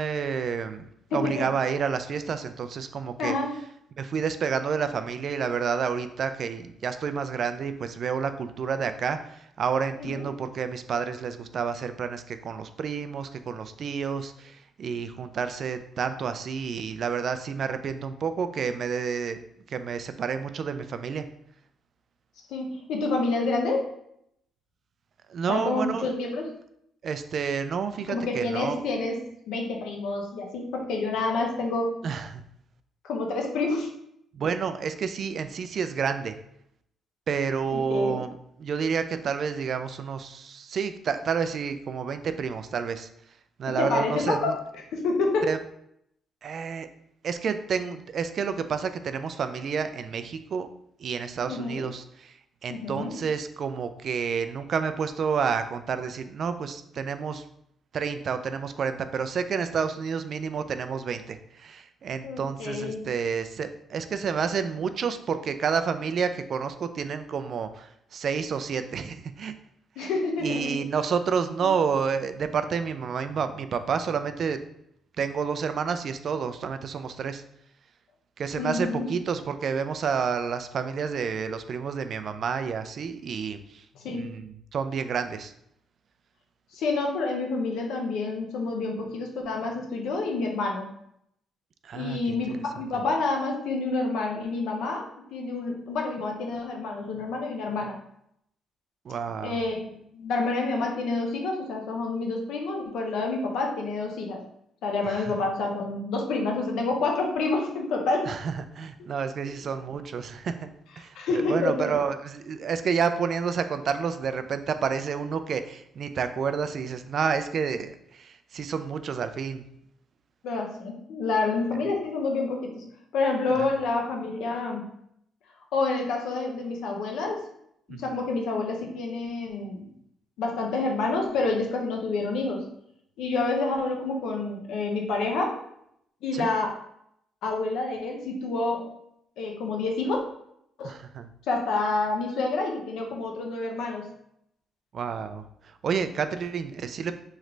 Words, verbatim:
eh, obligaba a ir a las fiestas, entonces como que Ajá. me fui despegando de la familia y la verdad ahorita que ya estoy más grande y pues veo la cultura de acá, ahora entiendo por qué a mis padres les gustaba hacer planes que con los primos, que con los tíos y juntarse tanto así y la verdad sí me arrepiento un poco que me, de- que me separé mucho de mi familia. Sí. ¿Y tu familia es grande? ¿Hay No, como bueno, muchos miembros? este, no, Como fíjate que que tienes, no. tienes veinte primos y así, porque yo nada más tengo como tres primos. Bueno, es que sí, en sí sí es grande, Ok. pero yo diría que tal vez digamos unos, sí, ta- tal vez sí, como veinte primos, tal vez. No, la ¿Te verdad no parece sé, poco? no- te- eh, es que ten- es que lo que pasa es que tenemos familia en México y en Estados Ujú, Unidos, ujú. entonces como que nunca me he puesto a contar, decir, no, pues tenemos treinta o tenemos cuarenta, pero sé que en Estados Unidos mínimo tenemos veinte. Ok. Entonces, este, se- es que se me hacen muchos porque cada familia que conozco tienen como seis o siete. Y nosotros no, eh, de parte de mi mamá y pa- mi papá, solamente tengo dos hermanas y es todo, solamente somos tres. Que se me hace Ujú, poquitos porque vemos a las familias de los primos de mi mamá y así, y Sí. mm, son bien grandes. Sí, no, pero en mi familia también somos bien poquitos, pues nada más estoy yo y mi hermano. Ah, qué Y mi papá, mi interesante. papá nada más tiene un hermano y mi mamá tiene un, bueno, mi mamá tiene dos hermanos, un hermano y una hermana. Wow. Eh, la hermana de mi mamá tiene dos hijos, o sea, son mis dos primos, y por el lado de mi papá tiene dos hijas, o sea, la hermana de mi papá, o sea, son dos primas, o sea, tengo cuatro primos en total. No, es que sí son muchos. Pe- Bueno, pero es que ya poniéndose a contarlos, de repente aparece uno que ni te acuerdas y dices, no, es que sí son muchos al fin. Pero sí, la, mi familia sí somos bien poquitos. Por ejemplo, Ah, la familia, o en el caso de, de mis abuelas, o sea, ujú. como que mis abuelas sí tienen bastantes hermanos, pero ellas casi no tuvieron hijos. Y yo a veces hablo como con eh, mi pareja y Sí. la abuela de él sí tuvo eh, como diez hijos, o sea, hasta mi suegra y que tiene como otros nueve hermanos. Wow. Oye, Catherine, eh, ¿sí le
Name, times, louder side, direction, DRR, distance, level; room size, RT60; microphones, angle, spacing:
voice 1, 0.0-3.4 4.0-19.4 19.7-21.2 25.3-26.1 27.0-28.8 32.0-32.4 34.3-36.3 37.3-43.1 43.6-44.6 45.4-45.6 46.4-46.9 47.2-50.7 51.0-52.3 52.6-57.4 57.9-69.5 70.0-70.1 70.4-74.6 75.2-77.4 78.4-85.5 91.8-92.6 99.0-99.6 105.1-105.3 108.3-119.6 123.6-123.7 127.9-128.0 136.3-136.5 140.8-141.3 144.9-145.4 145.8-147.1, right 6 dB, 50° right, 10 dB, 0.3 m, -30 dB
voice 2, 1.1-1.4 3.2-3.5 10.0-10.3 22.5-23.9 25.5-26.5 28.1-29.2 29.5-31.9 33.0-33.9 37.7-38.2 43.6-44.5 44.9-45.5 51.5-51.9 52.7-53.1 62.2-63.0 70.0-70.8 71.6-71.7 78.6-79.1 83.9-84.3 86.7-90.9 91.9-98.0 99.4-104.4 104.8-108.3 111.1-111.9 120.4-122.8 123.1-124.9 125.7-127.4 127.9-129.9 130.4-132.6 133.2-135.6 136.2-136.7 137.4-138.9 139.4-140.2 140.8-140.9 141.5-144.1, left 3 dB, 85° left, 1 dB, 0.8 m, -28 dB
3.2 x 3.1 x 3.8 m, 0.74 s
cardioid pair, 135°, 0 cm